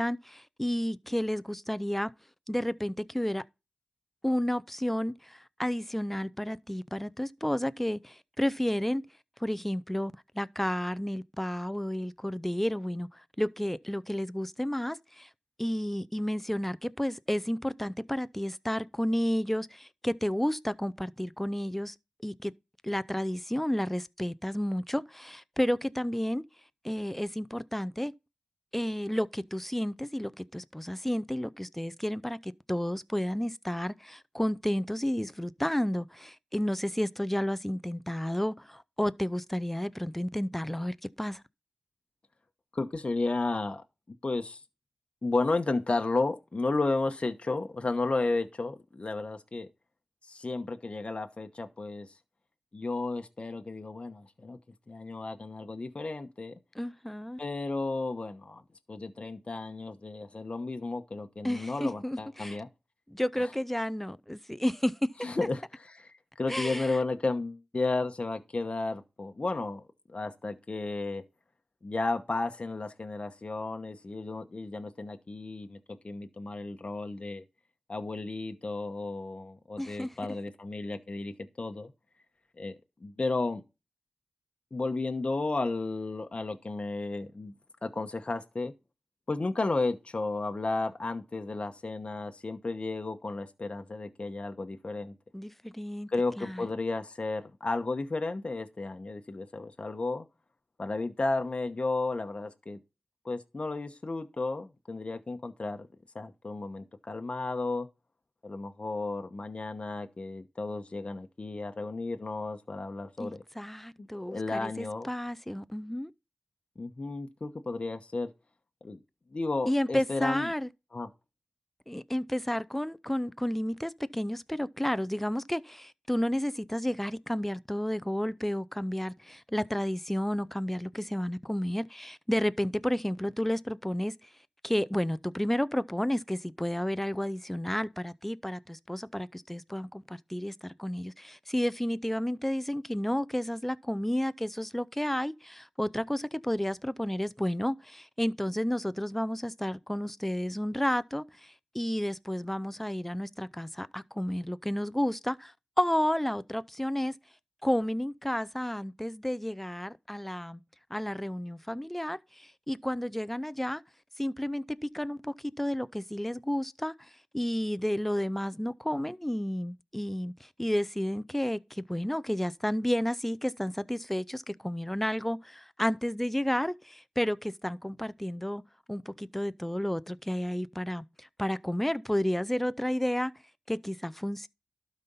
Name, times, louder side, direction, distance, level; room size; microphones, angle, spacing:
voice 1, 0.0-2.1 2.5-3.4 4.2-9.0 9.4-15.3 15.6-21.9 22.2-22.5 22.8-26.4 26.8-28.1 28.7-41.4 56.8-57.4 61.4-62.6 63.1-65.1 66.5-67.0 79.8-80.1 95.3-96.1 96.4-96.7 113.2-116.1 119.7-120.7 121.9-134.1 134.6-157.2 157.6-160.6 160.9-163.8 164.2-178.6 178.9-183.3 183.7-184.5, equal, 10° left, 0.5 m, -31 dB
voice 2, 42.7-43.8 44.2-44.6 45.2-49.7 50.3-52.1 52.7-54.6 54.9-56.5 57.4-58.6 58.9-62.7 65.2-66.1 66.4-69.8 70.1-71.2 71.8-75.8 76.0-77.4 77.9-81.9 82.6-83.6 84.7-87.5 87.8-88.7 89.3-95.1 96.1-100.2 100.8-102.8 103.2-105.9 106.1-107.9 108.4-113.4 114.0-115.1 116.8-118.3 118.8-119.0 119.3-120.5 120.9-121.1, left 3 dB, 50° left, 0.9 m, -33 dB
12.0 x 4.2 x 5.4 m
cardioid pair, 40°, 2 cm